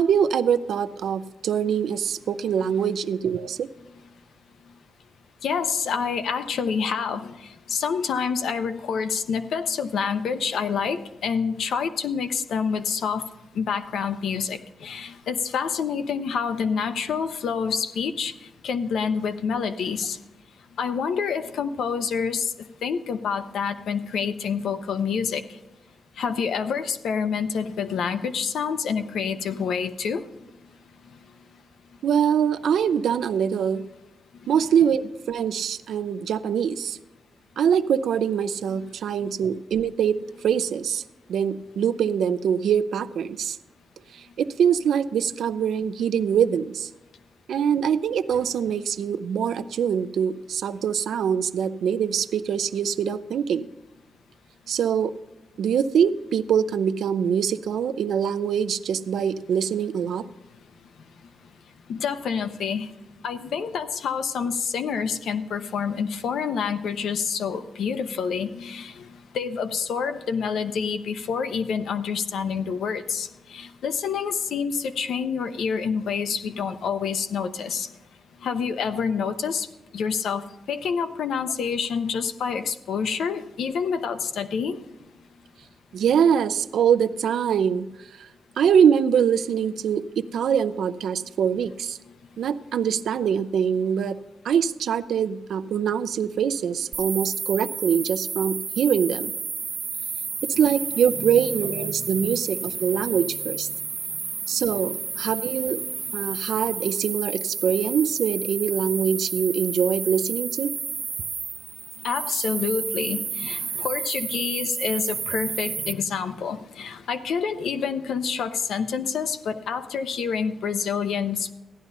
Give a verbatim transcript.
Have you ever thought of turning a spoken language into music? Yes, I actually have. Sometimes I record snippets of language I like and try to mix them with soft background music. It's fascinating how the natural flow of speech can blend with melodies. I wonder if composers think about that when creating vocal music. Have you ever experimented with language sounds in a creative way too? Well, I've done a little, mostly with French and Japanese. I like recording myself trying to imitate phrases, then looping them to hear patterns. It feels like discovering hidden rhythms. And I think it also makes you more attuned to subtle sounds that native speakers use without thinking. So, do you think people can become musical in a language just by listening a lot? Definitely. I think that's how some singers can perform in foreign languages so beautifully. They've absorbed the melody before even understanding the words. Listening seems to train your ear in ways we don't always notice. Have you ever noticed yourself picking up pronunciation just by exposure, even without studying? Yes, all the time. I remember listening to Italian podcasts for weeks, not understanding a thing, but I started uh, pronouncing phrases almost correctly just from hearing them. It's like your brain learns the music of the language first. So, have you uh, had a similar experience with any language you enjoyed listening to? Absolutely. Portuguese is a perfect example. I couldn't even construct sentences, but after hearing Brazilian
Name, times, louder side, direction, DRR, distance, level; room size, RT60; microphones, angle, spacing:
voice 1, 0.0-3.7 32.0-33.8 34.5-37.0 37.6-40.2 40.4-41.0 41.3-43.6 44.1-46.9 47.5-53.7 54.7-55.1 55.6-60.3 85.9-87.9 88.2-88.3 88.6-92.0 92.4-94.2 94.4-99.3 100.4-103.7 104.5-105.8 106.1-110.7, right 8 dB, 85° right, 11 dB, 0.5 m, -23 dB
voice 2, 5.4-7.3 7.7-13.2 13.5-18.3 18.6-20.2 20.8-22.5 22.8-25.4 26.2-30.2 34.5-34.6 61.9-62.9 63.2-69.1 69.3-77.9 78.4-79.7 79.9-84.8 101.2-101.3 101.9-102.4 112.0-121.5, left 6 dB, 90° left, 9 dB, 0.8 m, -27 dB
sound 1, 96.9-115.9, right 6 dB, 45° right, 0.8 m, -31 dB
16.0 x 11.0 x 2.7 m, 1.1 s
wide cardioid pair, 180°, 0 cm